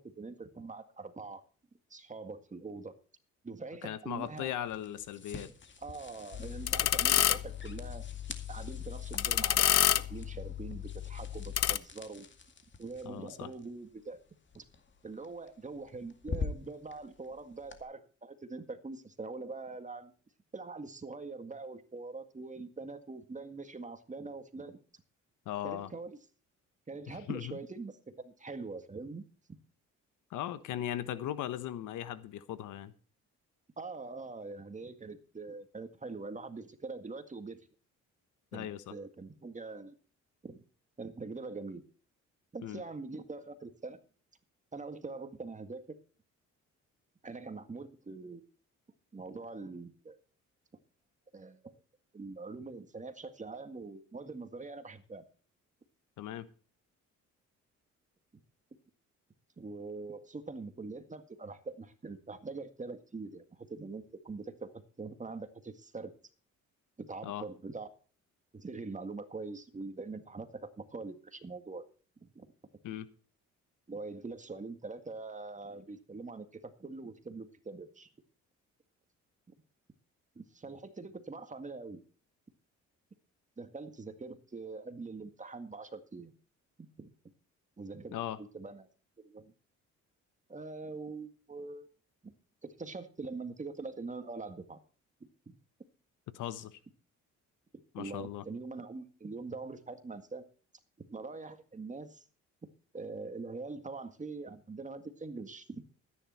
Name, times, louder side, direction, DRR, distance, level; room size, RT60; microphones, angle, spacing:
voice 1, 0.0-1.4 1.9-2.9 3.4-4.5 5.8-8.0 8.5-12.3 12.8-14.2 14.5-14.7 15.0-20.1 20.5-24.8 25.6-26.2 26.9-29.2 33.8-37.6 38.5-40.0 40.4-40.6 41.0-41.8 42.5-44.0 44.7-46.0 47.2-48.5 49.1-50.2 51.3-51.7 52.1-55.2 59.6-64.7 65.0-66.1 67.0-67.9 68.5-71.8 72.2-72.5 73.9-78.1 80.4-82.0 83.6-86.3 86.8-87.1 87.8-88.9 89.2-89.5 90.5-91.9 92.2-92.3 92.6-94.8 95.5-95.6 98.0-100.4 101.0-102.2 102.9-105.8, right 3 dB, 25° right, 8 dB, 1.9 m, -43 dB
voice 2, 3.8-5.5 13.0-13.5 25.4-25.9 27.1-27.6 30.3-32.9 38.5-38.9 42.6-42.8 56.2-56.5 67.2-67.4 72.8-73.1 88.1-88.4 96.3-96.8 97.9-98.4, left 12 dB, 85° left, 13 dB, 1.3 m, -38 dB
sound 1, 4.3-17.8, left 4 dB, 40° left, 2.2 m, -47 dB
sound 2, 6.3-11.8, left 11 dB, 60° left, 0.8 m, -30 dB
14.0 x 10.0 x 4.4 m, 0.38 s
cardioid pair, 90°, 30 cm